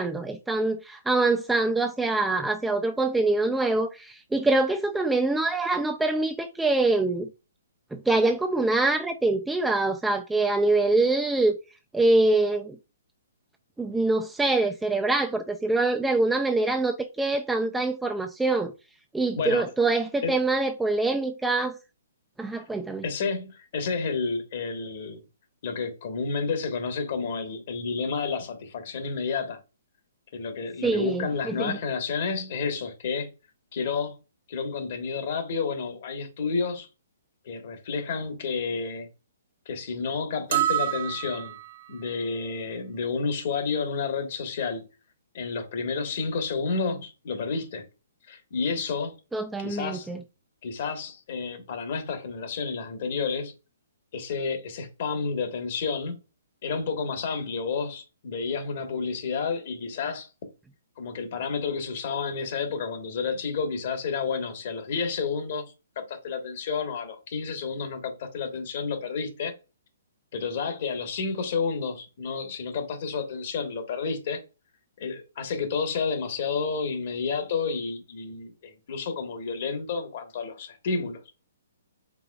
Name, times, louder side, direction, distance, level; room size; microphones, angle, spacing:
voice 1, 0.0-7.3 8.1-11.6 11.9-12.8 13.8-18.7 19.1-21.8 22.4-23.0 30.8-31.8 49.3-50.2, right 2 dB, 5° right, 0.3 m, -24 dB
voice 2, 23.0-25.2 25.6-29.6 30.3-33.3 33.7-34.1 34.5-36.9 37.4-39.1 39.6-41.5 41.9-44.8 45.3-47.8 48.3-49.2 49.6-50.1 50.6-53.5 54.1-56.2 56.6-60.3 61.0-65.6 65.9-69.5 70.3-74.4 75.0-81.2, left 5 dB, 50° left, 1.4 m, -30 dB
sound 1, 40.5-41.9, right 12 dB, 55° right, 0.9 m, -27 dB
4.8 x 3.7 x 2.3 m
hypercardioid pair, 140°, 0 cm